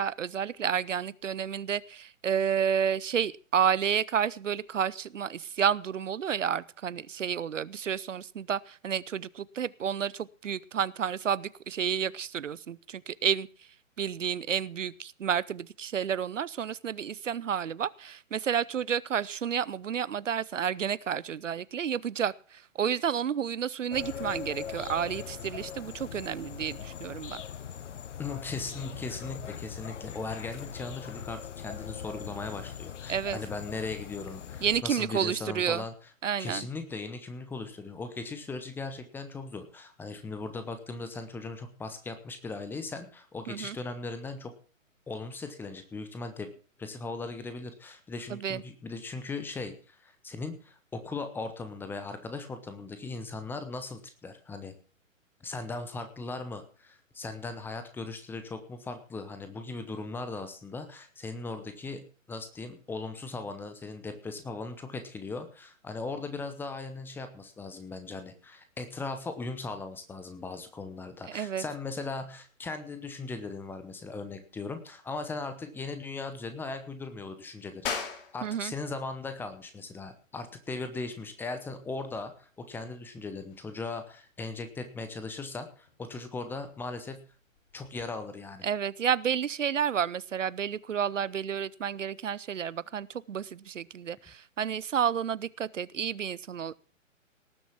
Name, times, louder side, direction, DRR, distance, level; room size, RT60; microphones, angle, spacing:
voice 1, 0.0-13.5 14.0-27.4 33.1-33.4 34.6-35.8 36.2-36.7 43.5-43.8 48.3-48.6 71.3-71.6 78.4-78.7 88.6-96.7, right 8 dB, 70° right, 21 dB, 0.7 m, -30 dB
sound 1, 23.9-34.8, left 8 dB, 60° left, 0.8 m, -41 dB
voice 2, 28.2-35.9 36.4-44.5 45.1-46.5 46.8-54.7 55.4-62.0 62.3-77.9 78.3-87.2 87.7-88.7, left 3 dB, 5° left, 9 dB, 0.9 m, -38 dB
sound 2, 77.9-88.1, left 6 dB, 40° left, 2.6 m, -44 dB
18.5 x 7.1 x 5.9 m, 0.41 s
figure-of-eight pair, 130°, 40 cm